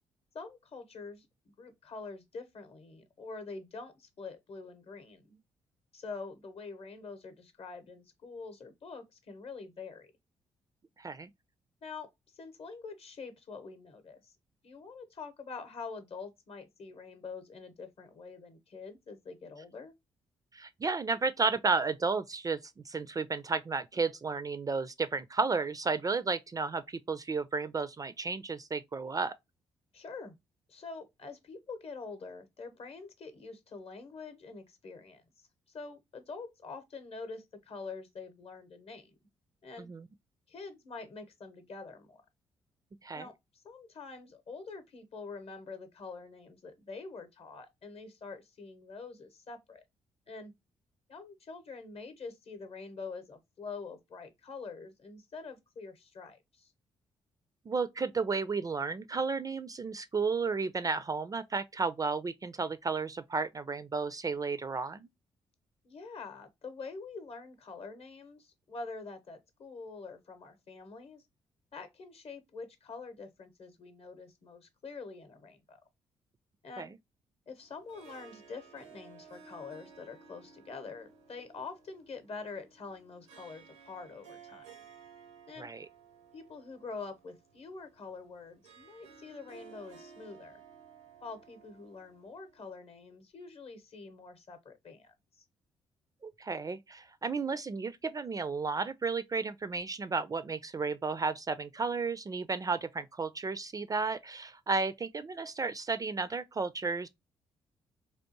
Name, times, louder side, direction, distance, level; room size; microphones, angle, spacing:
voice 1, 0.3-5.4 5.9-10.1 11.8-14.3 14.6-19.9 29.9-30.4 30.7-39.2 39.6-39.9 40.5-42.2 43.1-49.8 50.3-50.5 51.1-56.7 65.8-71.2 71.7-75.8 76.6-76.9 77.5-84.7 85.5-85.7 86.3-90.6 91.2-95.4, left 4 dB, 45° left, 0.8 m, -46 dB
voice 2, 11.0-11.3 20.5-22.6 22.9-29.3 39.8-40.1 43.0-43.2 57.7-65.1 76.8-76.9 85.6-85.9 96.2-107.1, right 4 dB, 25° right, 0.3 m, -33 dB
Harp, 77.6-92.9, right 5 dB, 85° right, 0.6 m, -56 dB
3.4 x 2.5 x 2.7 m
hypercardioid pair, 40°, 14 cm